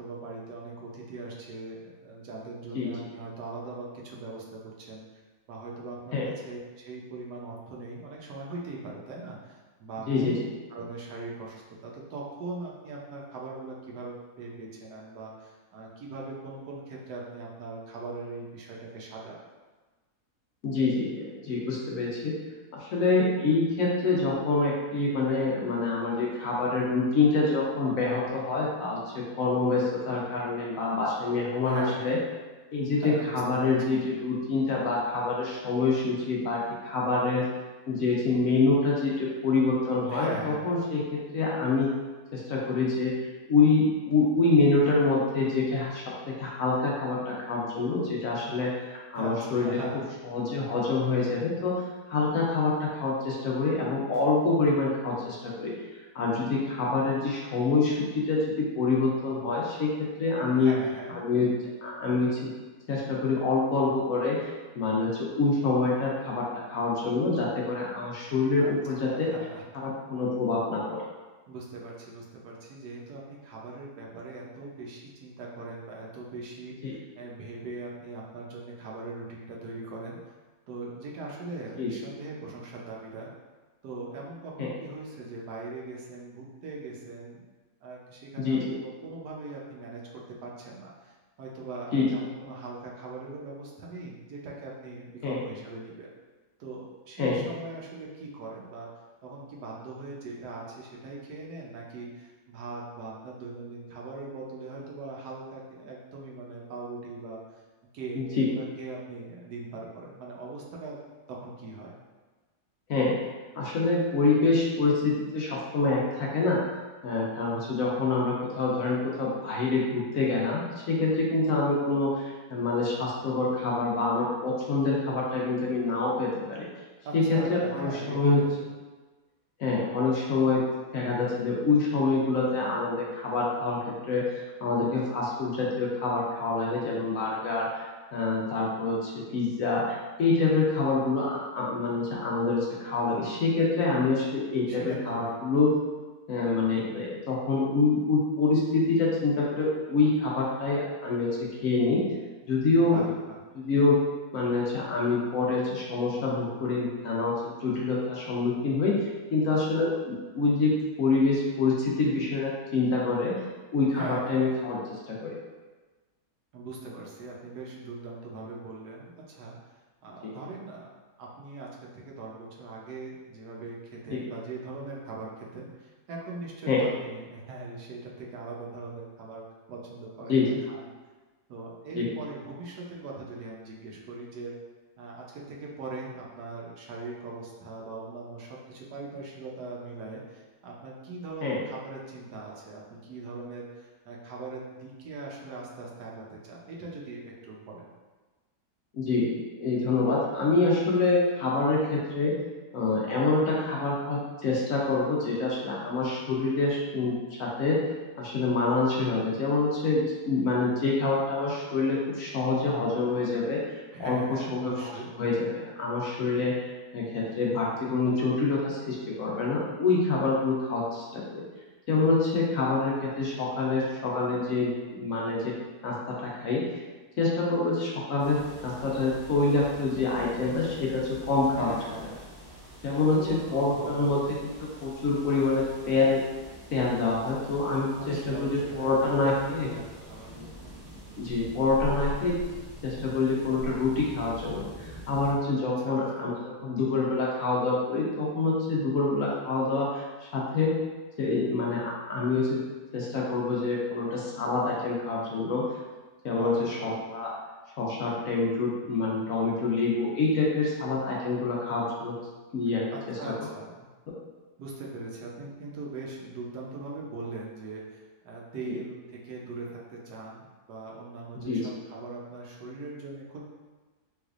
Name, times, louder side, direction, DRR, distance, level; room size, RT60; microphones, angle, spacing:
voice 1, 0.0-5.0 5.5-10.3 10.7-19.4 31.6-32.2 33.0-33.7 40.1-40.7 49.1-50.1 60.6-61.2 68.6-68.7 69.0-69.6 71.5-80.2 80.7-83.3 83.8-87.4 87.8-91.1 91.4-96.1 96.6-98.9 99.2-107.6 107.9-111.0 111.3-112.0 127.0-128.5 144.7-145.4 152.8-153.4 163.9-164.4 166.5-170.9 171.2-180.3 180.6-180.9 181.5-184.6 185.0-197.9 213.9-215.1 231.6-232.2 233.1-234.2 238.0-240.3 245.8-246.3 256.2-257.0 262.9-263.9 264.6-273.4, right 3 dB, 85° right, -3 dB, 1.2 m, -40 dB
voice 2, 10.1-10.4 20.6-22.3 22.8-32.2 32.7-37.4 37.9-41.9 42.3-43.1 43.5-49.8 50.2-51.7 52.1-55.7 56.1-60.7 61.1-61.5 61.8-62.4 62.9-69.3 69.8-71.0 76.8-76.9 81.8-81.9 84.6-84.7 88.4-88.8 91.9-92.1 95.2-95.4 97.2-97.4 108.2-108.5 112.9-113.1 113.6-116.6 117.0-122.2 122.5-126.7 127.1-128.4 129.6-130.6 130.9-133.8 134.1-145.7 146.3-152.1 152.5-153.0 153.5-154.0 154.3-157.4 157.6-158.9 159.3-163.4 163.7-164.8 165.1-165.4 170.2-170.3 174.1-174.2 176.7-176.8 180.3-180.5 182.0-182.1 191.4-191.6 199.0-199.3 199.6-202.3 202.7-207.8 208.2-214.7 215.2-221.4 221.9-225.5 225.8-226.6 227.2-231.8 232.8-236.2 236.7-239.7 240.3-240.5 241.2-242.4 242.8-250.7 251.2-252.6 252.9-255.6 256.2-257.3 257.8-262.2 262.5-262.8 264.1-264.2 271.5-271.7, left 3 dB, 65° left, -3 dB, 1.0 m, -26 dB
sound 1, 228.2-245.3, equal, 15° right, 1.2 m, -43 dB
3.2 x 3.2 x 2.4 m, 1.3 s
omnidirectional pair, 1.7 m